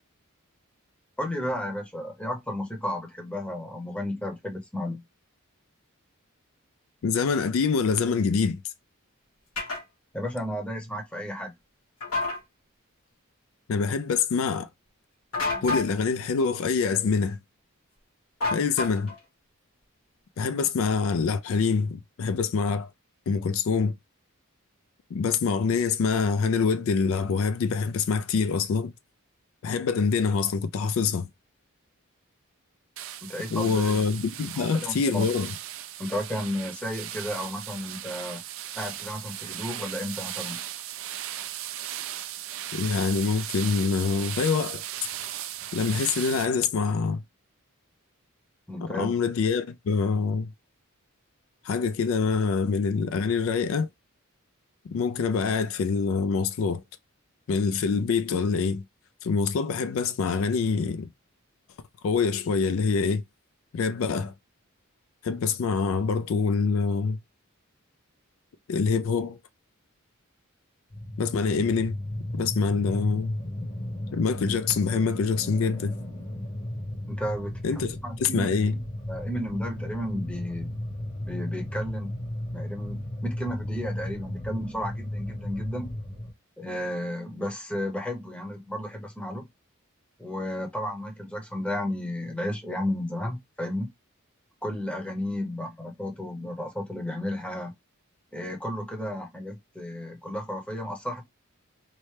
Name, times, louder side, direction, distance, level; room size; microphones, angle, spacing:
voice 1, 1.2-5.0 10.1-11.5 33.2-34.1 34.6-35.3 36.0-38.4 38.7-40.6 48.7-49.2 77.1-78.8 79.1-80.7 81.2-82.1 82.5-85.9 86.6-89.5 90.2-93.9 94.6-97.7 98.3-101.3, left 1 dB, 5° left, 0.8 m, -33 dB
voice 2, 7.0-8.6 13.7-14.7 15.6-17.4 18.5-19.1 20.4-22.9 23.3-23.9 25.1-28.9 29.6-31.3 33.5-35.5 42.7-44.8 45.7-47.2 48.8-50.5 51.6-53.9 54.9-56.8 57.5-58.8 59.2-61.1 62.0-63.2 63.7-64.3 65.2-67.2 68.7-69.4 71.2-72.0 72.3-73.3 74.1-76.0 77.6-78.7, left 5 dB, 65° left, 0.3 m, -25 dB
sound 1, 9.6-9.8 12.0-12.4 15.3-15.9 18.4-19.2, left 3 dB, 80° left, 2.1 m, -29 dB
sound 2, 33.0-46.5, right 12 dB, 65° right, 0.4 m, -37 dB
sound 3, 70.9-86.3, left 1 dB, 35° left, 0.9 m, -35 dB
4.4 x 2.1 x 3.2 m
head